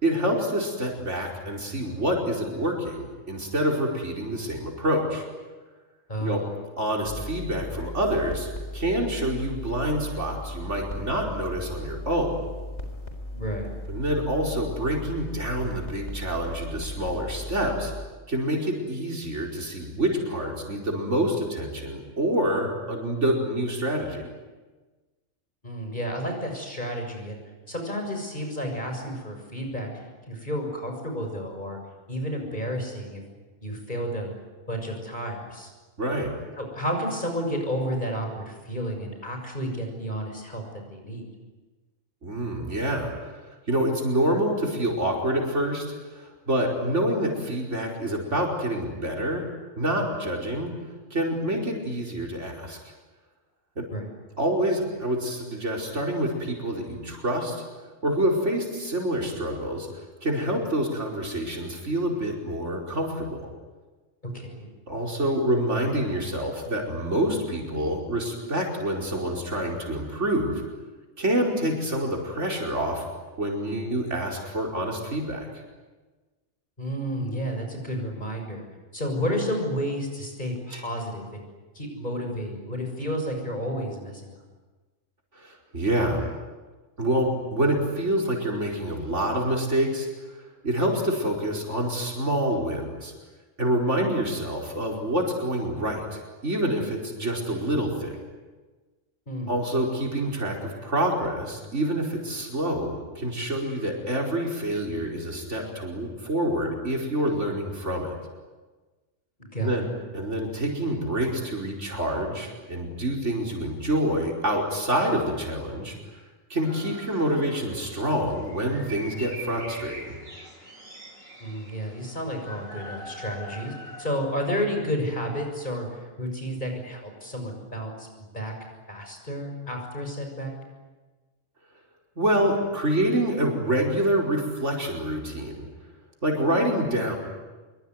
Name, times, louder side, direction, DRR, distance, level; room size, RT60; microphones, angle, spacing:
voice 1, 0.0-5.2 6.2-6.4 6.8-8.5 8.7-12.4 13.9-17.9 18.3-24.3 36.0-36.3 42.2-43.1 43.7-45.9 46.1-49.5 49.8-50.7 51.1-52.8 53.8-53.9 54.4-57.6 58.0-63.5 64.9-70.6 71.2-73.0 73.4-75.5 80.7-80.8 85.4-86.3 87.0-90.1 90.6-93.1 93.6-98.2 99.5-108.1 109.6-109.9 110.1-115.9 116.5-120.2 132.2-135.7 136.2-137.2, right 1 dB, 65° right, 0 dB, 5.3 m, -27 dB
voice 2, 6.1-6.5 13.3-13.7 25.6-27.4 27.7-29.9 30.3-31.8 32.1-33.2 33.6-34.3 34.7-35.7 36.6-40.6 40.9-41.3 53.9-54.0 64.2-64.7 76.8-78.7 78.9-81.4 81.7-84.4 99.3-99.5 109.5-109.9 121.4-128.5 128.9-130.5, equal, 35° left, 3 dB, 6.8 m, -31 dB
sound 1, 7.0-18.1, left 1 dB, 60° left, 4.4 m, -37 dB
sound 2, 116.6-124.1, equal, 85° right, 7.6 m, -43 dB
26.5 x 23.5 x 9.6 m, 1.3 s
omnidirectional pair, 1.3 m